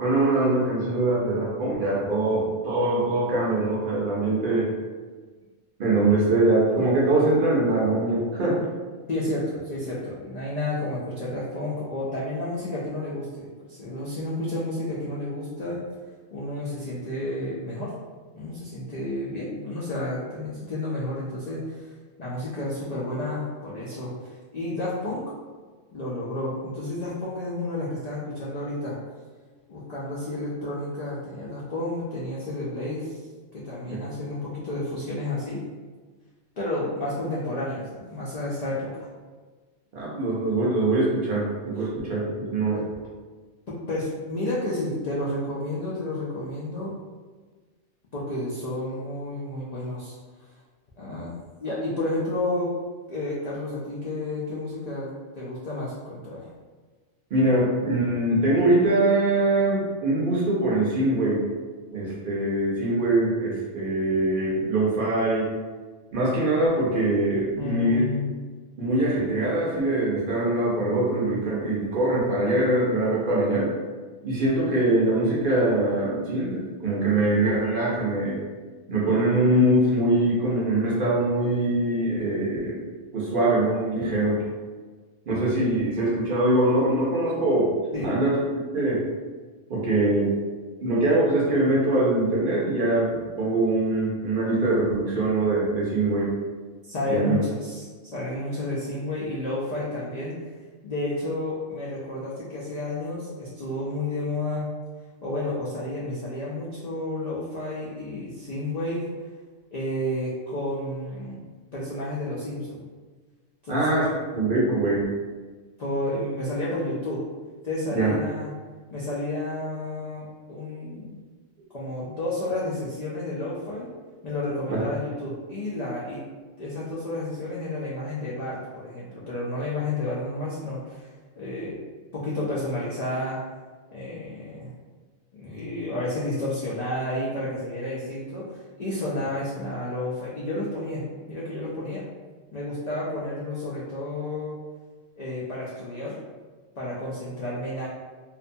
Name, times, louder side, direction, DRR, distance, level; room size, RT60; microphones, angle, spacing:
voice 1, 0.0-4.7 5.8-8.6 33.9-34.0 39.9-42.8 57.3-61.4 61.9-65.5 66.1-68.0 68.8-73.7 74.2-78.4 78.9-82.8 83.1-84.4 85.3-87.7 88.0-89.0 89.7-90.4 90.8-96.3 97.1-97.4 113.7-114.1 114.3-115.1 117.9-118.1 124.7-124.8, right 2 dB, 55° right, -6 dB, 0.7 m, -23 dB
voice 2, 9.1-15.8 16.3-17.9 18.3-21.9 22.2-25.4 25.9-29.0 29.7-33.2 33.5-35.6 36.6-39.1 42.7-42.8 43.7-46.9 48.1-50.1 51.0-52.7 53.1-56.5 67.6-68.3 87.9-88.1 96.9-97.9 98.1-100.4 100.8-104.7 105.2-109.1 109.7-111.4 111.7-112.8 113.6-114.1 115.8-117.2 117.6-118.5 118.9-121.2 121.7-123.9 124.2-126.2 126.6-131.1 131.4-131.8 132.1-133.4 133.9-134.7 135.3-141.0 141.3-142.0 142.5-144.6 145.2-146.2 146.8-147.9, left 1 dB, 80° left, -7 dB, 0.3 m, -31 dB
2.6 x 2.1 x 2.6 m, 1.4 s
omnidirectional pair, 1.3 m